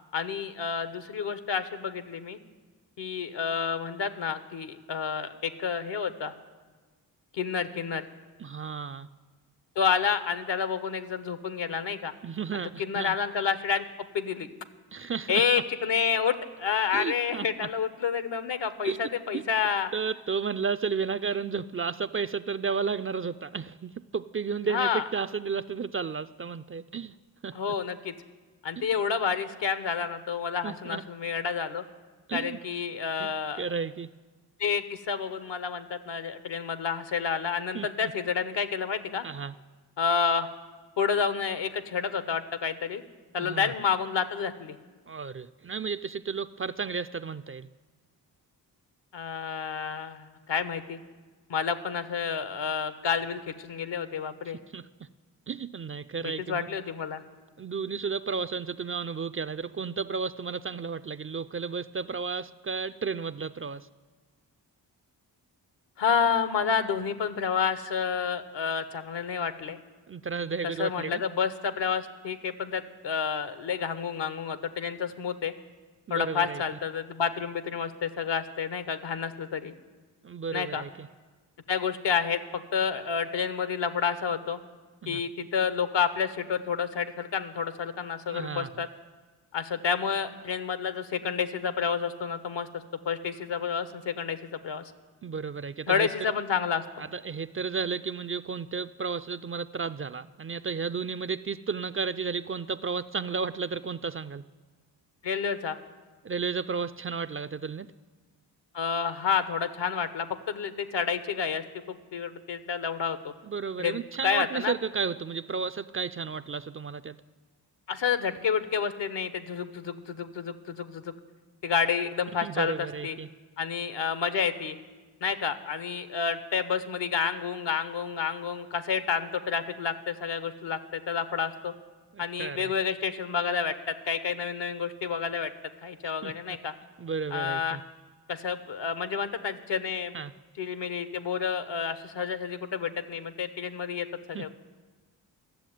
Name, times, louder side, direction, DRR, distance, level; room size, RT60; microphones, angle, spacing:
voice 1, 0.1-2.4 3.0-6.3 7.3-8.1 9.8-12.1 12.8-13.8 14.1-14.5 15.3-19.9 24.7-25.0 27.5-28.1 28.6-31.8 32.3-33.6 34.6-39.2 40.0-40.5 41.0-43.0 43.3-44.8 49.1-51.0 51.5-54.6 56.2-57.2 66.0-69.8 70.8-75.5 76.1-79.7 80.5-80.8 81.7-84.6 85.1-88.9 89.5-94.4 94.6-94.8 95.9-97.0 105.2-105.8 108.7-113.3 113.8-114.7 117.9-121.1 121.6-123.2 123.6-124.8 125.2-131.7 132.2-135.5 135.8-136.7 137.3-137.8 138.3-140.2 140.6-144.5, left 6 dB, 70° left, 12 dB, 1.0 m, -29 dB
voice 2, 8.4-9.1 12.2-13.2 14.9-15.4 16.9-17.5 18.8-19.0 19.3-19.4 19.9-27.1 27.4-27.6 28.8-28.9 30.6-31.0 32.3-32.6 33.2-33.3 33.6-34.1 37.7-37.9 39.2-39.5 43.4-43.7 45.1-47.7 54.7-54.9 55.5-56.7 57.6-63.9 70.1-71.2 76.1-76.6 80.2-81.1 85.0-85.2 88.3-88.7 95.2-96.1 97.0-104.4 106.2-107.9 113.4-117.2 122.4-123.3 132.1-132.7 136.2-136.3 137.0-137.8 140.1-140.3 144.3-144.5, right 5 dB, 30° right, 13 dB, 0.4 m, -33 dB
13.0 x 7.1 x 9.2 m, 1.3 s
supercardioid pair, 45°, 45 cm